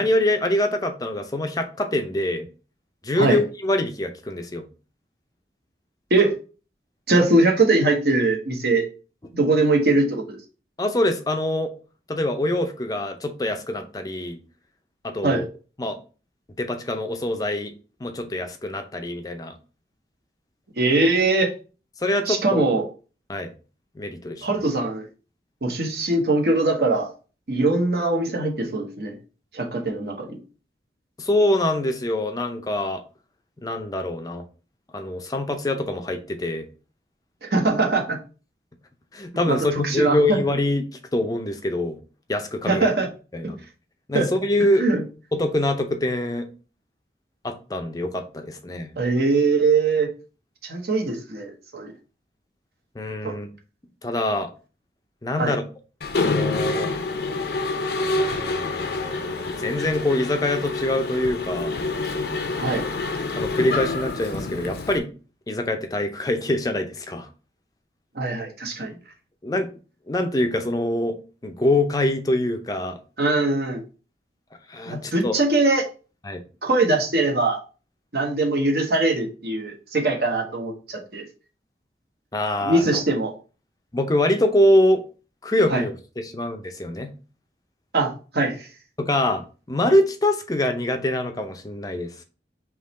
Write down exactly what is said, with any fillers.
何よりありがたかったのが、その百貨店でじゅう料金割引が効くんですよ。え、じゃあその百貨店に入ってる店、どこでも行けるってことですか？あ、そうです。あの、例えばお洋服がちょっと安くなったり、あと、はい。まあ、デパ地下のお惣菜もちょっと安くなったりみたいな、ええそれはちょしっかと、も、はい、メリットでしたハルね。トさん、ご出身東京だから、いろんなお店入ってそうですね。百貨店の中に。そうなんですよ。なんか、なんだろうな。あの、散髪屋とかも入ってて、多分またそれも特殊な。従業員割聞くと思うんですけど、安く髪が切れるみたいな。なんかそういうお得な特典あったんでよかったですね。ええめちゃめちゃいいですね。そういう。うーとん、ただ、なんだろう。はい。あの全然こう居酒屋と違うというか、はい。あの繰り返しになっちゃいますけど、やっぱり居酒屋って体育会系じゃないですか。はいはい、確かに。なん、なんというか、その、豪快というか、うんうん。あーちょっぶっちゃと、けはい。声出してれば何でも許されるっていう世界かなと思っちゃってですね。ミああ、スしても。僕割とこう、くよはくよい。してしまうんですよね。あ、はい。とか、マルチタスクが苦手なのかもしれないです。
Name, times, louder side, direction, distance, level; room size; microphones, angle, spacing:
voice 1, 0.0-2.5 3.0-4.7 10.8-11.7 12.1-14.4 15.0-15.5 15.8-16.0 16.6-17.7 18.0-19.5 22.0-22.7 23.3-23.5 24.0-24.5 31.2-33.0 33.6-34.4 34.9-36.7 39.1-40.9 41.1-42.0 42.3-42.9 43.3-43.6 44.1-44.9 45.3-46.5 47.4-48.9 53.0-53.5 54.0-54.5 55.2-55.6 56.3-56.9 58.0-61.7 63.4-65.1 65.5-67.3 69.4-69.7 70.1-71.2 71.4-73.0 74.7-75.4 76.2-76.4 82.3-83.0 83.9-85.0 85.4-87.1 89.0-92.1, left 1 dB, 20° left, 0.5 m, -24 dB
voice 2, 7.1-8.8 9.3-10.4 15.2-15.4 20.8-21.5 22.3-22.8 24.4-25.0 25.6-27.1 27.5-29.1 29.5-30.4 37.4-38.2 39.5-39.6 39.8-40.2 42.7-43.1 44.1-44.3 44.8-45.0 49.0-50.1 50.6-51.9 53.2-53.3 55.4-55.6 62.6-62.9 68.2-68.9 73.2-73.8 74.9-75.9 76.6-77.6 78.1-81.2 82.6-83.3 85.7-85.8 87.9-88.7, right 2 dB, 60° right, 1.0 m, -21 dB
Mechanisms, 56.0-65.0, left 3 dB, 65° left, 0.6 m, -27 dB
3.6 x 2.9 x 4.1 m
head